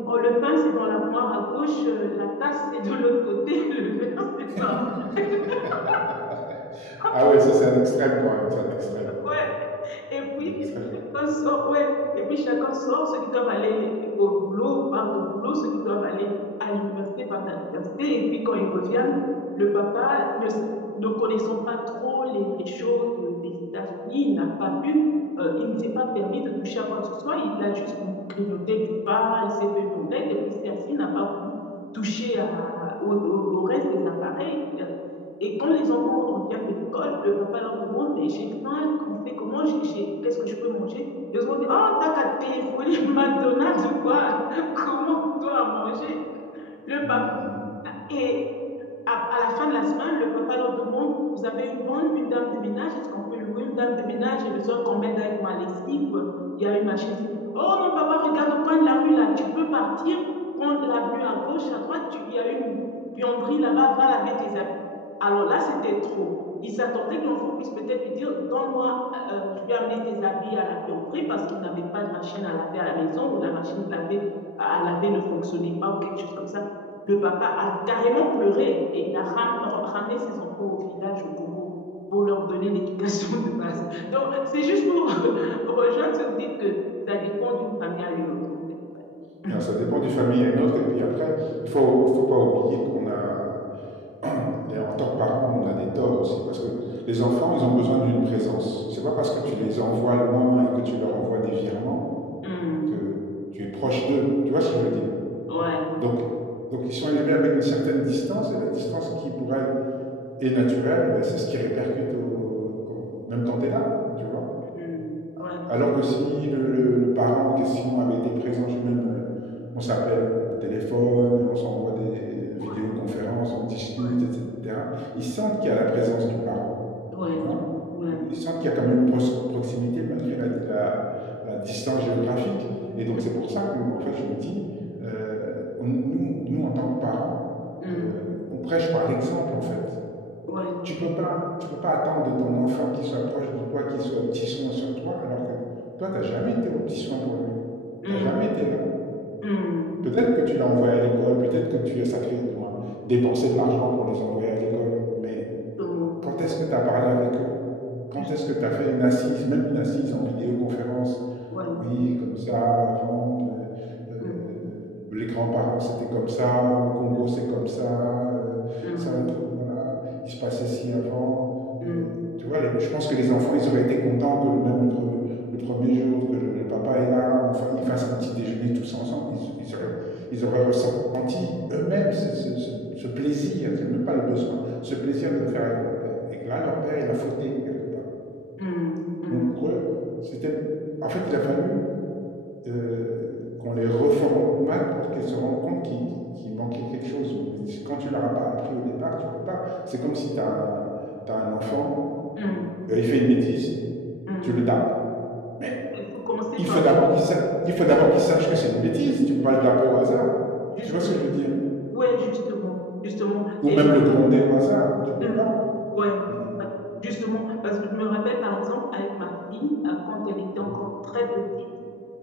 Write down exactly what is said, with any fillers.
Bon, le pain, c'est dans la poire à gauche, heu, la tasse, c'est de l'autre côté, le verre, c'est pas Ah ouais, ça c'est un extrême quand même, c'est un extrême. Ouais, et puis Extrême. chacun sort, ouais, et puis chacun sort, ceux qui doivent aller au boulot partent au boulot, ceux qui doivent aller à l'université partent à l'université, et puis quand ils reviennent, le papa, ne s ne connaissant pas trop les les choses, heu, des États-Unis, il n'a pas pu, heu, il ne s'est pas permis de toucher à quoi que ce soit, il a juste grignoté du pain, il s'est fait une omelette et puis il s'est assis, il n'a pas voulu toucher à au au au reste des appareils, heu, et quand les enfants reviennent de l'école, le papa leur demande: «Mais j'ai faim, com c'est comment? J'ai j'ai qu'est-ce que je peux manger?» Ils ont dit: «Oh, tu as qu'à téléphoner McDonald's ou quoi, commande-toi à manger». Le pap Mmh. a et à à la fin de la semaine, le papa leur demande: «Vous avez une bonne une dame de ménage? Est-ce qu'on peut louer une dame de ménage? J'ai besoin qu'on m'aide avec ma lessive, heu, il y a une machine ici». «Oh non papa, regarde au coin de la rue là, tu peux partir, prendre l'avenue à gauche, à droite, tu il y a une buanderie là-bas, va laver tes habits». Alors là, c'était trop. Il s'attendait que l'enfant puisse peut-être lui dire: «Donne-moi, heu, je vais amener tes habits à la buanderie», parce qu'il n'avait pas de machine à laver à la maison ou la machine de laver à à laver ne fonctionnait pas ou quelque chose comme ça. Le papa a carrément pleuré et il a ram ra ramené ses enfants au village au Congo pour leur donner l'éducation de base. Donc c'est juste pour rejoindre ce que vous dites que ça dépend d'une famille à une autre, en fait, ouais. Alors ça dépend d'une famille à une autre et puis après, il faut faut pas oublier qu'on a et en tant que parent, on a des torts aussi parce que les enfants, ils ont besoin d'une présence. C'est pas parce que tu les envoies loin et que tu leur envoies des virements Mmh. que tu es proche d'eux. Tu vois ce que je veux dire? Ouais. Donc donc ils sont élevés avec une certaine distance et la distance qui pour elles est naturelle, beh, c'est ce qui répercute au quand même quand tu es là, tu vois? Mmh, ouais. Alors que si le le le parent en question avait été présent, je même, heu, on s'appelle au téléphone, on s'envoie des vidéoconférences, on discute et cetera, ils sentent qu'il y a la présence du parent, tu Ouais, vois? ouais. Ils sentent qu'il y a quand même une pros proximité malgré la la la distance géographique et donc c'est pour ça que, en fait, je me dis, heu, on nous nous en tant que parents, Mmh. heu, on prêche par l'exemple, en fait. Ouais. Tu peux pas tu peux pas attendre de ton enfant qu'il soit proche de toi, qu'il soit au petit soin sur toi, alors que toi, tu as jamais été au petit soin pour lui. Tu as Mmh. jamais été là. Mmh. Peut-être que tu l'as envoyé à l'école, peut-être que tu as sacré moi, dépensé de l'argent pour les envoyer à l'école, mais Mmh. quand est-ce que tu as parlé avec eux? Quand Juste est-ce que tu as fait une assise, même une assise en vidéoconférence? Ouais. Oui, comme ça, avant, heu Mmh. heu, les grands-parents, c'était comme ça, au Congo, c'est comme ça, heu, ça, Mmh. voilà, il se passait ci avant, Mmh. heu, tu vois? Les je pense que les enfants, ils auraient été contents que même le pre le premier jour que le le papa est là, enfin, ils fassent un petit déjeuner tous ensemble, ils ils auraient ils auraient ressenti eux-mêmes ce ce ce ce plaisir, c'est même pas le besoin, ce plaisir de le faire avec leur père et que là, leur père, il a fauté quelque part. Mmh, Donc mmh. pour eux, c'était en fait, il a fallu, heu, qu'on les reformate pour qu'ils se rendent compte qu'il qu'il manquait quelque chose. Quand tu leur as pas appris au départ, tu peux pas. C'est comme si tu as un tu as un enfant, Mmh. heu, il fait une bêtise, tu le Mmh. tapes, mais Il faut commencer il faut par d'abord qu'il sa il faut d'abord qu'il sache que c'est une bêtise, tu peux pas le taper au hasard. Tu vois ce que je veux dire? Ouais, justement, justement Ou et même le gronder au hasard, tu peux Mmh. pas. Ouais, ouais, Mmh. justement, parce que je me rappelle, par exemple, avec ma fille, heu, quand elle était encore très petite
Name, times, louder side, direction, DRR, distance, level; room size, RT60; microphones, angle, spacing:
voice 1, 0.1-4.9 5.2-6.0 7.0-7.2 9.2-9.5 9.8-10.6 11.1-19.2 19.6-20.7 20.9-25.0 25.4-31.5 31.9-34.9 35.4-41.1 41.3-46.2 46.5-47.3 47.8-48.4 49.1-56.3 56.6-60.3 60.6-62.9 63.1-64.7 65.2-66.3 66.6-74.2 74.6-76.6 77.1-81.7 82.1-86.8 87.1-88.4 89.4-89.6 102.4-102.9 105.5-105.9 114.8-115.6 122.6-122.9 124.0-124.2 125.1-125.3 127.1-127.5 127.9-128.3 133.1-133.3 137.8-138.2 140.5-140.8 148.0-148.4 149.4-150.0 155.8-156.2 158.2-158.3 161.5-161.8 164.2-164.5 168.8-169.3 171.8-172.1 177.8-177.9 179.8-179.9 188.6-189.5 202.4-202.7 204.3-204.6 205.9-206.8 210.7-211.1 211.9-212.8 213.0-213.9 215.2-215.5 215.9-216.3 217.0-221.7, left 2 dB, 75° left, 2 dB, 0.7 m, -25 dB
voice 2, 6.5-9.1 10.4-10.9 47.0-47.6 89.5-93.6 94.2-102.0 102.9-103.1 103.5-105.1 106.0-106.2 106.7-109.8 110.4-113.9 114.2-114.5 115.4-119.3 119.7-126.7 127.3-127.6 128.3-131.0 131.4-132.6 133.0-134.6 135.0-137.4 137.9-139.8 140.8-145.6 146.0-147.5 148.1-148.8 150.0-152.7 153.0-155.5 156.2-157.6 158.1-161.2 161.7-163.7 164.1-171.5 171.8-172.1 172.4-179.9 180.3-188.0 189.3-189.8 190.3-190.6 191.0-191.8 192.6-200.9 201.3-202.0 202.9-203.7 204.4-204.9 205.6-205.8 206.6-210.3 210.8-211.5 213.6-215.5 216.3-216.5 220.6-220.7, right 1 dB, 35° right, -1 dB, 0.6 m, -24 dB
5.4 x 4.0 x 4.4 m, 2.7 s
head